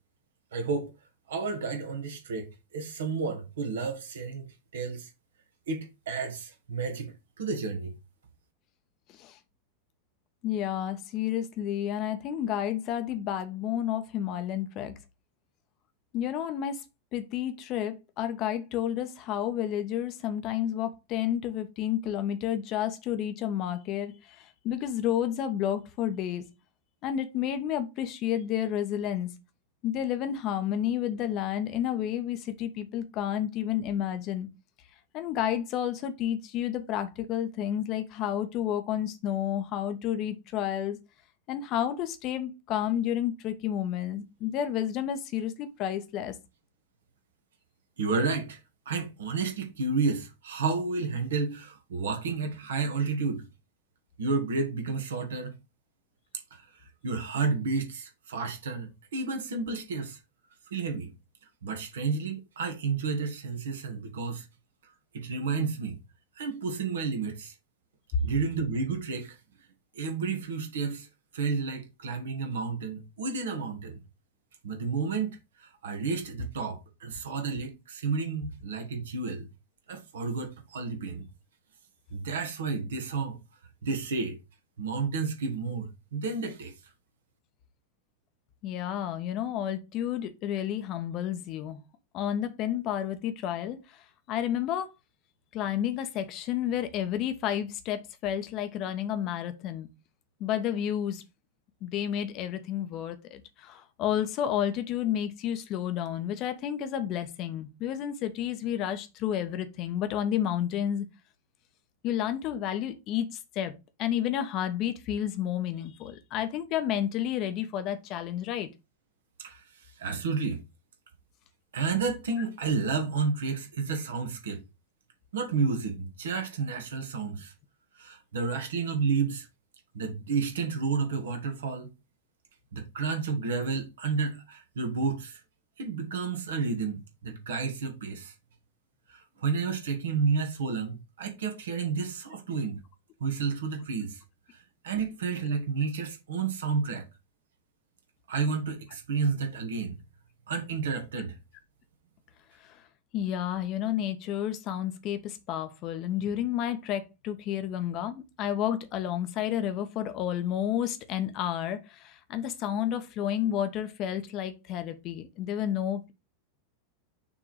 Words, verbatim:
I hope our guide on this trek is someone who loves sharing tales. It adds magic to the journey. Yeah, seriously. And I think guides are the backbone of Himalayan treks. You know, on my Spiti trip, our guide told us how villagers sometimes walk ten to fifteen kilometers just to reach a market because roads are blocked for days. And it made me appreciate their resilience. They live in harmony with the land in a way we city people can't even imagine. And guides also teach you the practical things like how to walk on snow, how to read trails, and how to stay calm during tricky moments. Their wisdom is seriously priceless. You are right. I'm honestly curious how we'll handle walking at high altitude. Your breath becomes shorter, your heart beats faster, and even simple stairs feel heavy. But strangely, I enjoy that sensation because it reminds me I'm pushing my limits. During the Brigu trek, every few steps felt like climbing a mountain within a mountain. But the moment I reached the top and saw the lake shimmering like a jewel, I forgot all the pain. That's why they saw they say mountains give more than they take. Yeah, you know, altitude really humbles you. On the Pin Parvati trial, I remember climbing a section where every five steps felt like running a marathon. But the views, they made everything worth it. Also, altitude makes you slow down, which I think is a blessing. Because in cities, we rush through everything, but on the mountains, you learn to value each step, and even your heartbeat feels more meaningful. I think we are mentally ready for that challenge, right? Absolutely. Another thing I love on treks is the soundscape. Not music, just natural sounds. The rustling of leaves, the distant roar of a waterfall, the crunch of gravel under your boots. It becomes a rhythm that guides your pace. When I was trekking near Solang, I kept hearing this soft wind whistle through the trees, and it felt like nature's own soundtrack. I want to experience that again, uninterrupted. Yeah, you know, nature's soundscape is powerful. And during my trek to Khir Ganga, I walked alongside a river for almost an hour, and the sound of flowing water felt like therapy. There were no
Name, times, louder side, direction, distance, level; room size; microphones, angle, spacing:
voice 1, 0.5-0.9 1.3-4.5 4.7-5.1 5.7-7.1 7.4-7.9 48.0-48.6 48.9-53.5 54.2-55.5 57.0-60.2 60.7-61.1 61.6-64.5 65.1-66.0 66.4-67.5 68.2-69.4 69.9-71.1 71.3-74.0 74.6-79.5 79.9-81.3 82.1-83.4 83.8-84.4 84.8-86.7 119.4-119.6 120.0-120.6 121.7-124.6 125.3-127.5 128.0-129.5 129.9-131.9 132.7-135.4 135.8-138.3 139.1-142.8 143.2-144.2 144.8-147.0 148.3-150.0 150.5-151.4, right 4 dB, 60° right, 1.7 m, -31 dB
voice 2, 10.4-14.9 16.1-16.8 17.1-26.4 27.0-29.3 29.8-34.5 35.1-41.0 41.5-46.3 88.6-91.8 92.1-94.0 94.3-94.9 95.5-99.9 100.4-101.2 101.8-111.1 112.0-113.7 114.0-118.7 152.6-152.8 153.1-166.1, left 10 dB, 40° left, 1.0 m, -31 dB
6.4 x 3.7 x 4.7 m
figure-of-eight pair, 90°, 0 cm